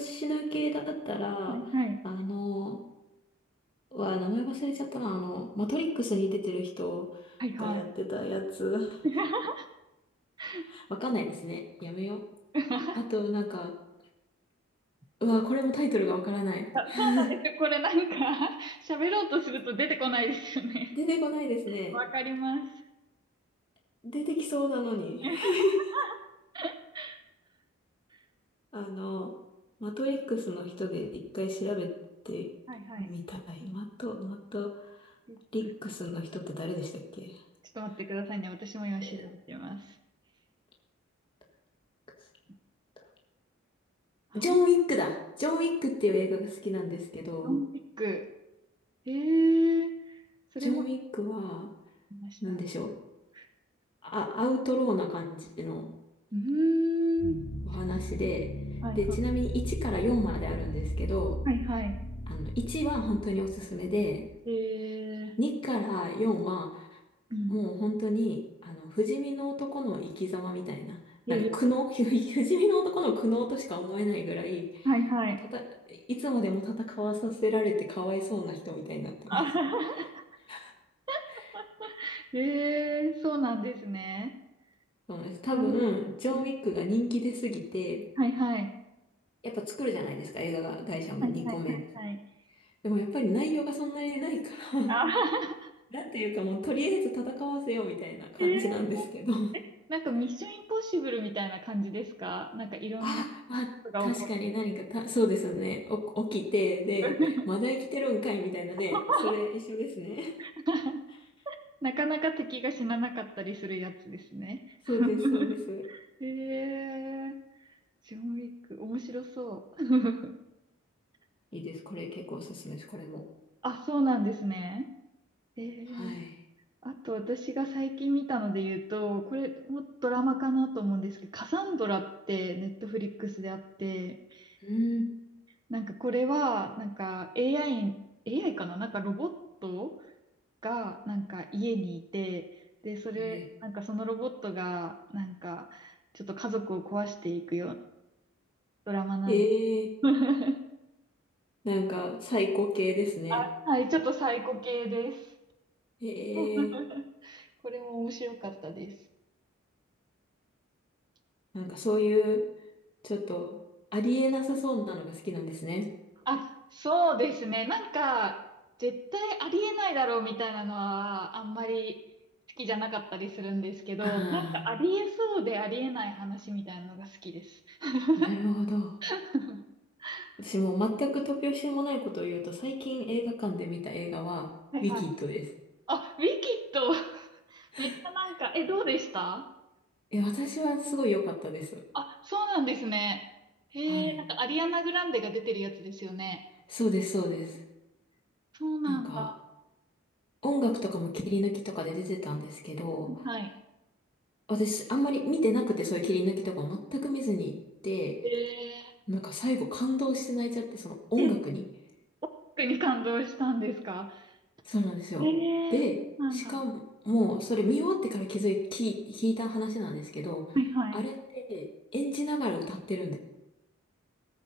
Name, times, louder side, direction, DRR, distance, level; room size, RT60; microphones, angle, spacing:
voice 1, 0.0-1.6 2.0-2.8 3.9-7.3 7.6-9.0 10.5-12.2 12.9-13.7 15.2-17.3 21.0-22.0 24.0-25.8 28.7-29.3 29.8-31.9 32.2-32.4 33.1-35.1 35.5-37.4 39.0-39.2 44.3-47.6 50.6-51.7 52.4-52.9 54.0-55.9 57.6-58.4 58.9-61.3 62.3-64.2 65.4-67.0 67.5-71.0 71.3-74.9 75.5-75.6 75.9-79.4 80.5-80.7 81.3-81.5 85.1-88.0 89.4-91.8 92.8-94.9 95.9-99.6 103.0-103.7 104.0-107.1 107.5-110.3 114.9-115.8 121.5-123.2 125.9-126.3 134.6-135.1 143.1-143.4 149.3-149.9 151.6-153.4 156.0-156.7 161.5-162.4 163.0-163.6 163.9-165.9 174.0-174.6 178.2-178.9 180.4-184.5 184.8-185.4 187.7-188.0 190.1-191.8 193.9-194.2 196.7-197.6 198.9-199.3 200.4-203.2 204.5-207.6 207.8-208.1 209.1-211.6 214.6-215.3 215.7-216.0 216.3-216.7 217.0-220.4 220.9-221.7 221.9-223.2, left 1 dB, 25° left, 1 dB, 1.6 m, -31 dB
voice 2, 1.5-2.0 7.4-7.8 9.0-9.7 10.4-10.6 12.5-13.0 16.7-20.9 21.9-22.6 25.2-25.6 25.9-26.1 26.5-27.2 32.7-33.1 35.3-35.4 37.7-39.8 44.3-44.4 47.4-47.7 48.0-48.2 49.1-49.9 50.5-50.8 52.1-52.6 53.3-53.5 56.3-57.4 58.2-58.3 58.8-59.0 61.5-62.0 64.5-65.3 67.3-67.5 71.3-71.6 74.8-75.4 79.3-80.2 81.1-81.2 81.5-84.3 85.5-85.8 86.3-86.4 88.2-88.7 91.2-92.2 94.9-95.7 98.4-99.1 99.9-103.2 103.9-104.1 107.0-107.4 108.9-109.4 110.4-111.0 111.5-114.6 114.9-115.5 115.9-117.4 118.1-120.3 123.6-124.9 125.6-126.2 126.8-134.5 135.7-137.9 138.3-139.3 139.6-139.9 140.6-142.4 142.8-147.7 148.9-149.4 150.0-150.6 153.3-155.2 156.4-158.9 166.3-168.4 168.8-172.0 172.6-178.3 179.0-179.6 180.0-180.3 184.7-185.0 185.9-189.4 191.9-193.2 193.7-196.4 198.6-199.4 203.1-203.5 208.2-208.9 211.2-211.3 212.6-214.3 215.2-215.8 216.2-216.6 220.5-221.0, right 1 dB, 20° right, 7 dB, 0.8 m, -31 dB
sound 1, 57.2-64.3, equal, 75° left, 1.4 m, -36 dB
19.5 x 8.6 x 5.7 m, 0.93 s
head